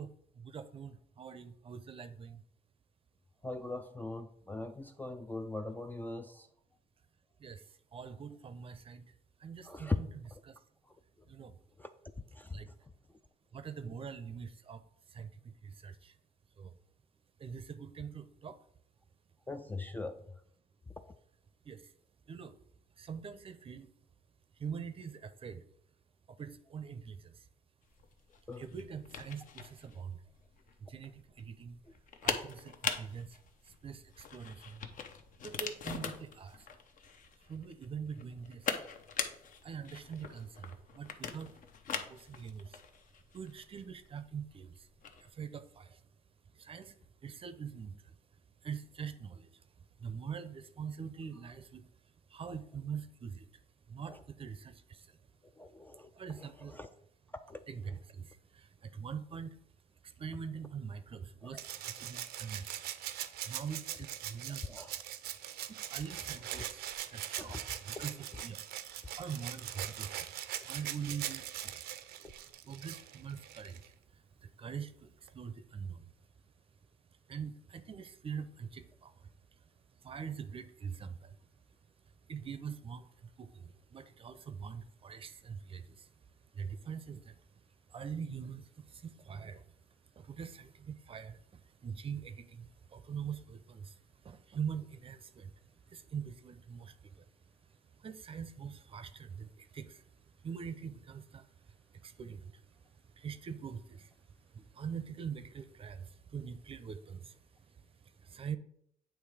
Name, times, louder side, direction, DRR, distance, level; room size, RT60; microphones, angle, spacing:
voice 1, 0.0-2.4 7.4-9.1 9.4-10.1 10.4-10.6 11.3-11.6 12.5-12.7 13.5-14.8 15.1-16.2 16.6-16.8 17.4-18.6 21.6-21.9 22.3-22.5 23.0-23.9 24.6-25.6 26.3-27.5 28.6-30.2 30.8-31.8 32.2-33.4 33.6-34.8 35.4-36.7 37.4-38.8 39.6-41.5 42.1-42.8 43.3-44.9 45.2-46.0 46.5-47.0 47.2-48.2 48.6-49.6 50.0-51.9 52.3-53.5 53.9-55.2 56.1-56.8 57.7-59.6 60.0-62.8 63.4-65.1 65.7-68.1 68.4-68.8 69.1-70.3 70.6-71.8 72.6-76.1 77.3-79.6 79.9-81.4 82.3-86.1 86.5-87.6 87.9-89.7 90.2-97.3 97.9-108.6, right 7 dB, 35° right, 12 dB, 0.6 m, -44 dB
voice 2, 3.4-6.5 9.6-10.0 10.3-10.4 11.8-11.9 12.3-12.7 19.5-20.3 20.9-21.1 28.5-28.6 54.1-54.2 55.4-56.9 57.5-57.9 61.4-61.5 64.5-65.0 66.5-66.6 67.4-67.6 67.9-68.0 72.2-72.3, left 3 dB, 10° left, 8 dB, 0.3 m, -41 dB
sound 1, 27.9-45.3, left 6 dB, 50° left, 0.8 m, -42 dB
Rattle (instrument), 61.6-73.9 75.3-75.4, right 12 dB, 70° right, 0.6 m, -42 dB
8.6 x 3.1 x 4.8 m, 0.69 s
cardioid pair, 110°, 17 cm